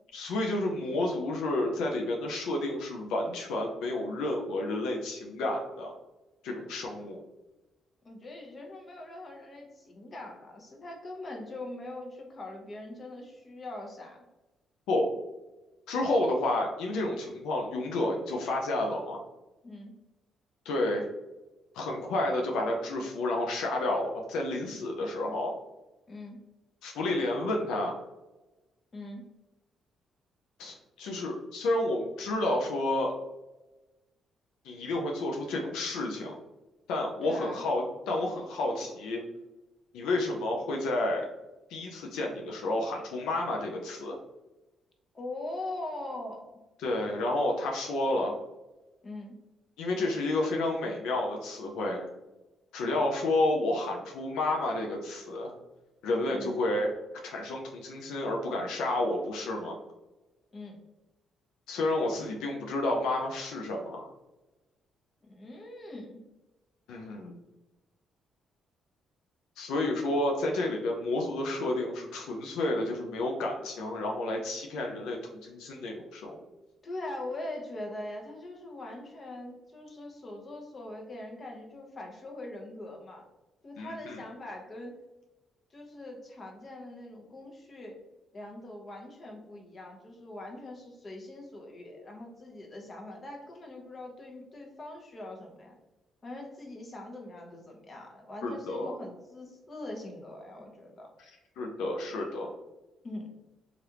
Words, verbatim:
所以就是魔族是在里边的设定是完全没有任何人类情感的这种生物。我觉得也就是说没有任何人类情感吧，是他根本就没有去考虑别人真的需要啥。不，之后的话，因为这种情况，勇者就发现了嘛，嗯，对，很快的就把他制服，然后杀掉了。在临死的时候，嗯，芙莉莲问他，嗯，就是虽然我们知道说你一定会做出这种事情，但我很好，但我很好奇，你为什么会在第一次见你的时候喊出“妈妈”这个词？哦，对，然后他说了，嗯，因为这是一个非常美妙的词汇，只要说我喊出“妈妈”这个词，人类就会产生同情心而不敢杀我，不是吗？嗯，虽然我自己并不知道妈妈是什么。嗯，嗯哼，所以说在这里边魔族的设定是纯粹的，就是没有感情，然后来欺骗人类同情心那种生物。对啊，我也觉得呀，他就是完全就是所作所为给人感觉就是反社会人格嘛，就他的想法跟就是常见的那种公序良德完全不一样，就是完全是随心所欲，然后自己的想法，大家根本就不知道对对方需要什么呀，完全自己想怎么样就怎么样，完全是一种很自私的性格呀，我觉得。是的，是的。嗯。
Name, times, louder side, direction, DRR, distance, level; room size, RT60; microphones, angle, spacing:
voice 1, 0.1-5.9 6.4-7.2 14.9-15.1 15.9-19.2 20.7-21.1 21.7-25.5 26.8-28.0 30.6-33.1 34.6-36.4 36.9-39.2 39.9-41.3 41.7-44.2 46.8-48.4 49.8-52.1 52.7-55.5 56.0-57.0 57.2-59.8 61.7-64.1 66.9-67.4 69.6-76.5 83.8-84.2 98.4-99.0 101.2-101.3 101.6-102.5, left 2 dB, 90° left, 0 dB, 0.4 m, -30 dB
voice 2, 8.0-14.2 19.6-19.9 26.1-26.4 28.9-29.2 37.2-37.6 45.1-46.5 49.0-49.3 56.3-56.5 60.5-60.8 65.2-66.2 76.8-83.2 83.6-85.0 85.7-88.0 88.3-95.7 96.2-101.1 103.0-103.3, left 2 dB, 35° left, 1 dB, 0.8 m, -42 dB
3.3 x 2.4 x 2.8 m, 1.1 s
cardioid pair, 90°, 0 cm